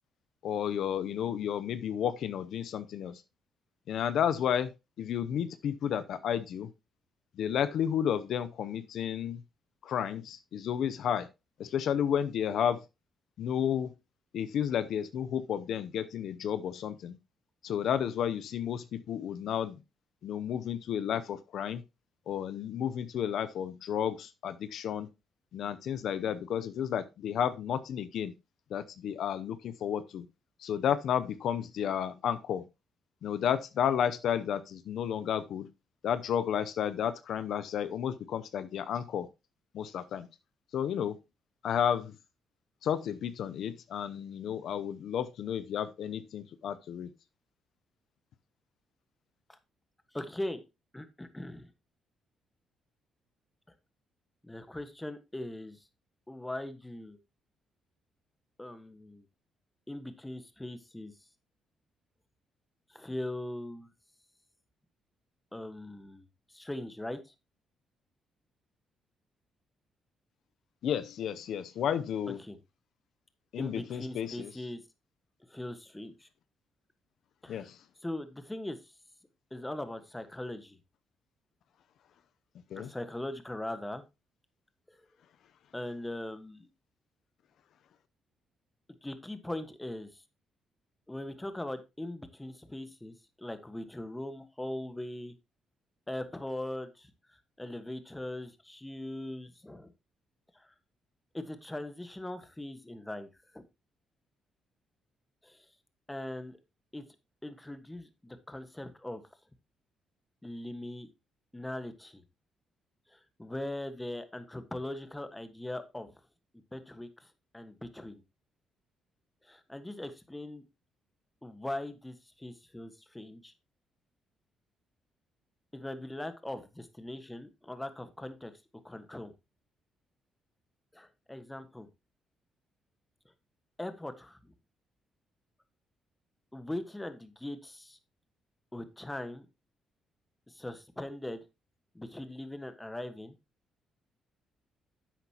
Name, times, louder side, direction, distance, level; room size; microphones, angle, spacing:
voice 1, 0.4-3.2 3.9-4.7 5.0-6.7 7.4-9.4 9.8-11.3 11.6-12.8 13.4-13.9 14.3-17.2 17.6-19.8 20.2-21.8 22.3-25.1 25.5-28.3 28.7-30.3 30.6-32.6 33.2-35.7 36.0-39.3 39.7-40.3 40.7-41.2 41.6-42.1 42.8-47.1 70.8-72.4 73.5-74.5 77.5-77.8 82.7-82.9, left 9 dB, 70° left, 0.7 m, -32 dB
voice 2, 50.1-50.6 50.9-51.7 54.4-55.8 56.3-57.2 58.6-59.3 59.9-61.1 62.9-63.9 65.5-67.3 72.4-72.6 73.6-74.8 75.5-76.3 77.4-77.7 78.0-78.9 79.5-80.8 82.7-84.1 84.9-85.0 85.7-86.7 89.0-90.2 91.1-95.3 96.1-99.9 100.5-100.7 101.3-103.3 103.5-103.6 105.4-105.7 106.1-106.6 106.9-107.0 107.4-109.2 110.4-111.1 111.5-112.2 113.1-116.1 116.7-118.2 119.4-120.6 121.4-123.5 125.7-128.5 128.8-129.3 130.9-131.9 133.8-134.5 136.5-138.0 138.7-139.5 140.5-141.4 141.9-143.4, left 1 dB, 10° left, 1.4 m, -40 dB
10.5 x 8.0 x 2.9 m
cardioid pair, 90°, 0 cm